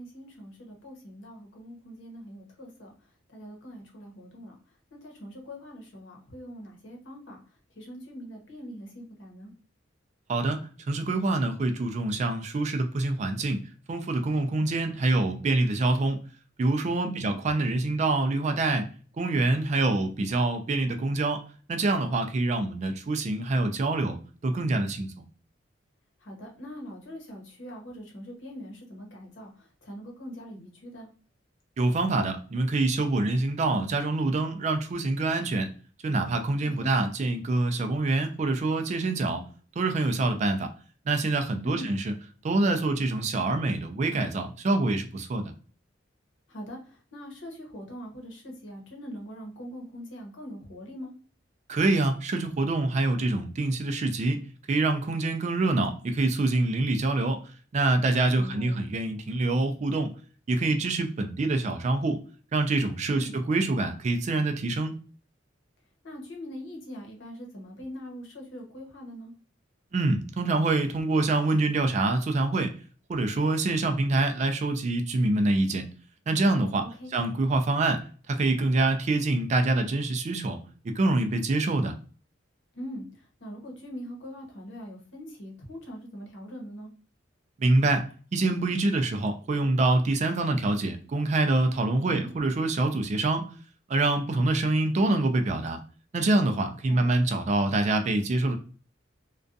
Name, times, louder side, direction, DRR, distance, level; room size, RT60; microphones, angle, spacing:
voice 1, 0.0-2.9 3.3-4.5 4.9-7.4 7.7-9.5 17.0-17.4 26.2-31.1 36.6-36.9 41.6-41.9 46.5-51.1 58.4-58.8 63.1-63.3 66.0-69.3 76.8-77.1 82.7-86.9 92.0-92.3 96.9-97.1, equal, 75° left, 0 dB, 0.9 m, -42 dB
voice 2, 10.3-13.6 13.9-16.2 16.6-18.9 19.2-21.4 21.7-24.2 24.4-25.1 31.8-35.7 36.0-39.4 39.8-40.7 41.1-42.1 42.4-45.5 51.7-54.4 54.7-57.4 57.7-60.1 60.5-62.2 62.5-64.9 69.9-72.7 73.1-75.8 76.3-76.8 77.1-80.6 80.8-82.0 87.6-88.1 88.3-93.4 93.9-95.8 96.1-98.6, right 2 dB, 35° right, 6 dB, 0.3 m, -25 dB
2.4 x 2.2 x 2.5 m, 0.41 s
head